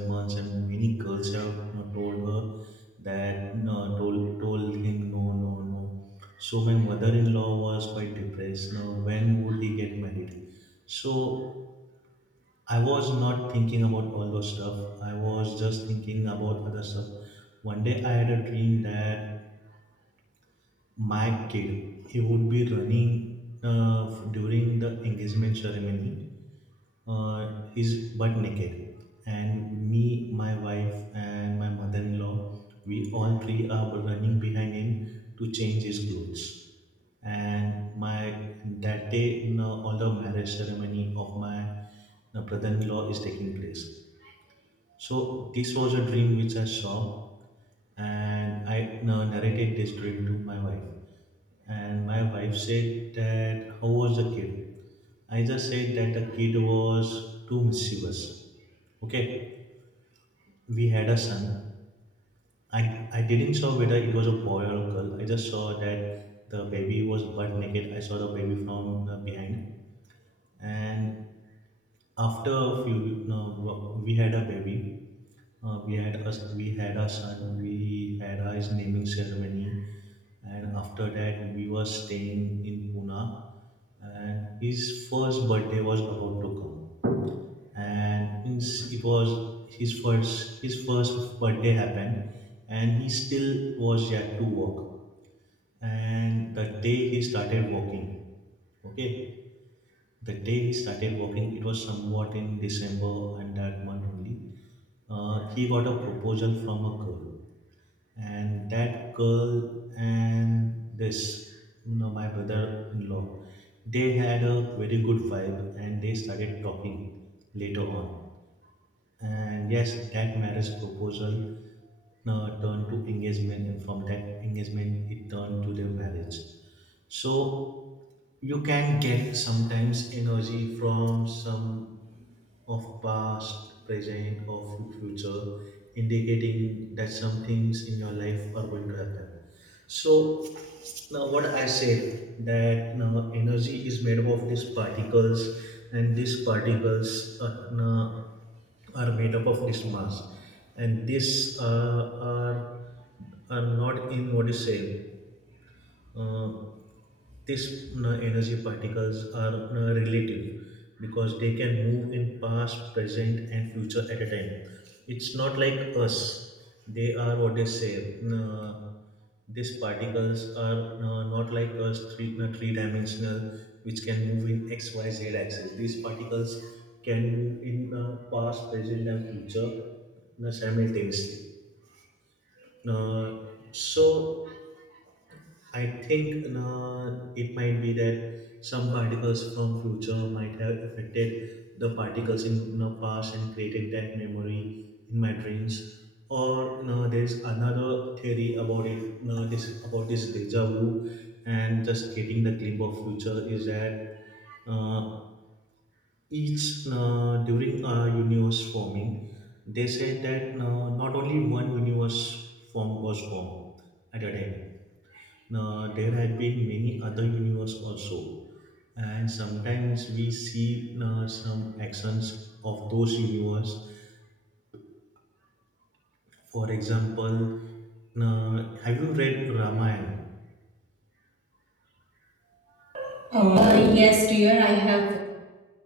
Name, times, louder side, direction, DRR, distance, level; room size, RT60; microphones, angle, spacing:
voice 1, 0.0-2.4 3.0-5.9 6.4-10.3 10.9-11.4 12.7-19.2 21.0-21.7 22.0-23.2 23.6-26.2 27.1-28.7 29.3-32.4 32.8-35.0 35.4-36.6 37.2-38.4 38.6-41.7 42.3-43.9 44.2-44.3 44.9-47.1 48.0-50.8 51.7-54.5 55.3-57.2 57.5-58.3 59.0-59.3 60.7-61.5 62.7-66.0 66.5-69.6 70.6-71.1 72.2-74.8 75.6-79.9 80.4-83.3 84.0-87.3 87.7-89.4 89.7-92.2 92.7-94.7 95.8-98.1 98.8-99.2 100.2-104.4 105.1-107.2 108.2-109.7 109.9-111.4 111.8-113.3 113.5-117.0 117.5-118.1 119.2-121.4 122.2-126.4 127.1-127.5 128.4-131.8 132.7-133.6 133.9-135.5 136.0-139.3 139.6-148.1 148.9-152.7 153.0-153.1 153.5-154.9 156.1-156.5 157.5-160.4 161.0-166.4 166.9-168.8 169.5-173.4 173.8-176.7 177.0-179.8 180.4-181.4 182.6-185.0 185.3-188.2 188.6-191.3 191.7-194.7 195.1-195.9 196.3-205.1 206.3-209.2 209.7-212.4 212.7-213.5 214.1-214.6 215.1-218.3 219.0-222.4 222.6-224.1 226.5-227.6 228.1-230.1, right 1 dB, 70° right, 1 dB, 4.1 m, -28 dB
voice 2, 232.9-235.2, right 1 dB, 40° right, -1 dB, 6.3 m, -19 dB
29.5 x 29.0 x 3.1 m, 1.2 s
head